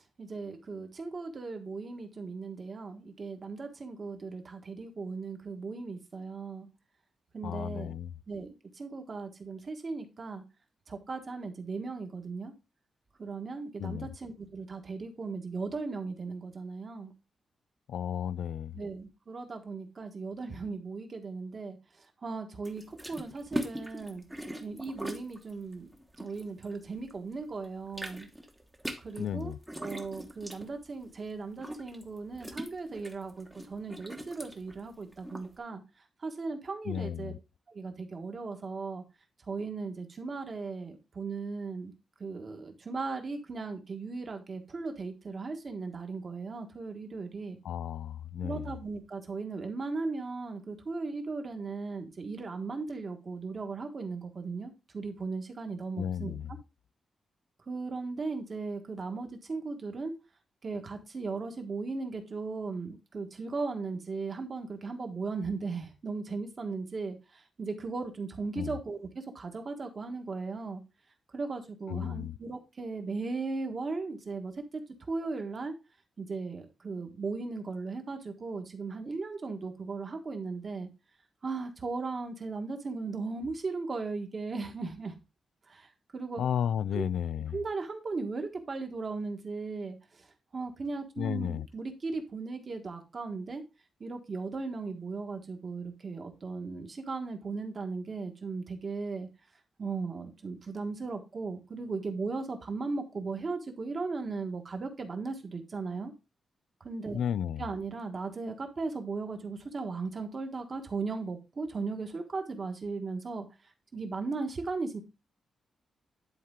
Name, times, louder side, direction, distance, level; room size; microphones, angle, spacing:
voice 1, 0.2-6.7 7.3-7.9 8.3-10.4 10.9-12.5 13.2-17.1 18.7-21.8 22.2-24.2 24.6-25.9 26.2-28.3 29.0-35.8 36.2-37.3 37.7-39.0 39.5-41.9 42.2-47.6 48.4-56.3 57.7-60.1 60.6-70.8 71.3-74.5 75.1-75.7 76.2-80.9 81.4-85.1 85.7-86.4 86.9-87.0 87.5-90.0 90.5-93.6 94.0-99.3 99.8-106.1 106.8-107.2 107.6-113.4 113.9-115.0, right 4 dB, 35° right, 1.4 m, -37 dB
voice 2, 7.4-8.1 13.8-14.1 17.9-18.7 29.2-29.6 36.9-37.4 47.6-48.7 56.0-56.5 68.6-68.8 71.9-72.3 86.4-87.6 91.2-91.7 107.1-107.6, left 9 dB, 90° left, 0.3 m, -33 dB
sound 1, 22.6-27.2 27.5-35.5, equal, 5° right, 1.1 m, -41 dB
10.5 x 4.4 x 3.7 m
wide cardioid pair, 175°, 0 cm